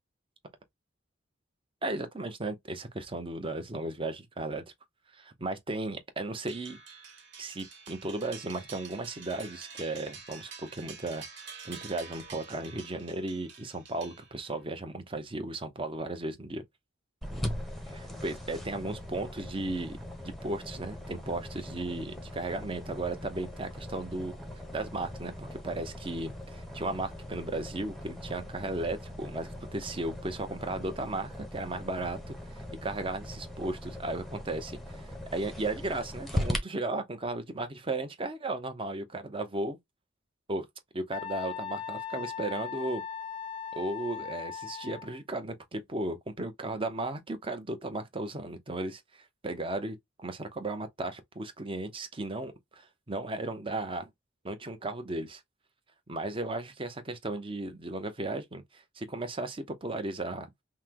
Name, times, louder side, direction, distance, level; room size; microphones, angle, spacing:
voice 1, 1.8-4.6 5.1-6.8 7.4-11.2 11.6-16.6 17.9-20.0 20.2-24.3 24.7-39.8 40.5-40.6 40.9-43.0 43.7-54.1 54.4-55.4 56.1-60.5, right 2 dB, 25° right, 0.8 m, -35 dB
sound 1, 6.5-14.6, right 5 dB, 60° right, 1.4 m, -48 dB
sound 2, 17.2-36.6, left 1 dB, ahead, 0.9 m, -40 dB
Wind instrument woodwind instrument, 41.1-45.2, left 7 dB, 25° left, 0.5 m, -38 dB
5.7 x 2.2 x 2.9 m
head